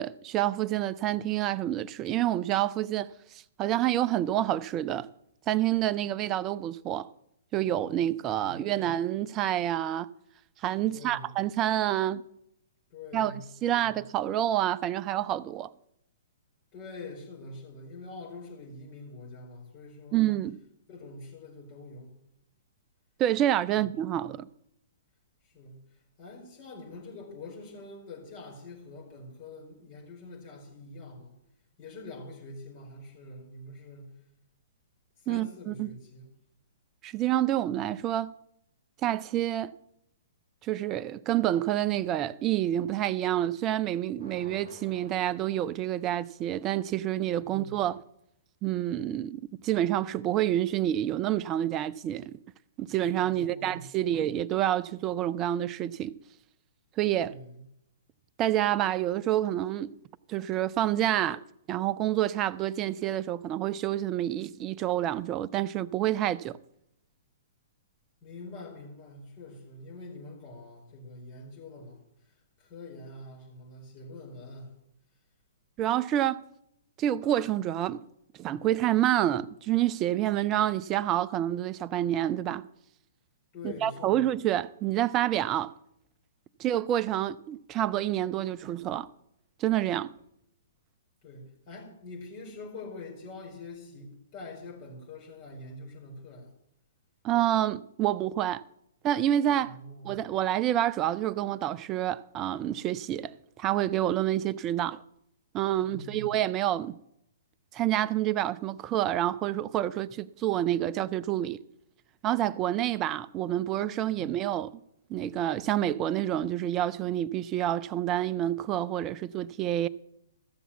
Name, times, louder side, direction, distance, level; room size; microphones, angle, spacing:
voice 1, 0.0-3.1 3.6-5.1 5.5-7.1 7.5-10.1 10.6-12.2 13.1-13.3 13.6-15.7 20.1-20.6 23.2-24.5 35.3-35.9 37.0-38.3 39.0-39.7 40.6-48.0 48.6-52.4 52.8-56.1 57.0-57.3 58.4-59.9 60.3-61.4 61.7-66.6 75.8-76.4 77.0-78.0 78.4-82.7 83.6-85.7 86.6-89.1 89.6-90.1 97.2-98.6 99.0-99.8 100.0-103.3 103.6-105.0 105.5-107.0 107.7-111.6 112.2-114.8 115.1-119.9, right 12 dB, 25° right, 0.4 m, -28 dB
voice 2, 8.4-8.9 10.8-11.3 12.9-13.5 13.7-14.0 16.7-20.3 20.9-22.1 23.7-23.9 25.4-25.8 26.2-31.4 31.8-34.1 35.2-36.3 47.4-47.7 53.2-53.9 57.2-57.6 68.2-72.0 72.6-74.7 83.5-84.2 91.2-96.5 99.6-100.2 105.8-106.3 114.1-114.3, left 2 dB, 35° left, 4.9 m, -45 dB
sound 1, 44.2-46.9, equal, 80° left, 6.6 m, -53 dB
14.5 x 6.9 x 7.2 m
figure-of-eight pair, 115°, 0 cm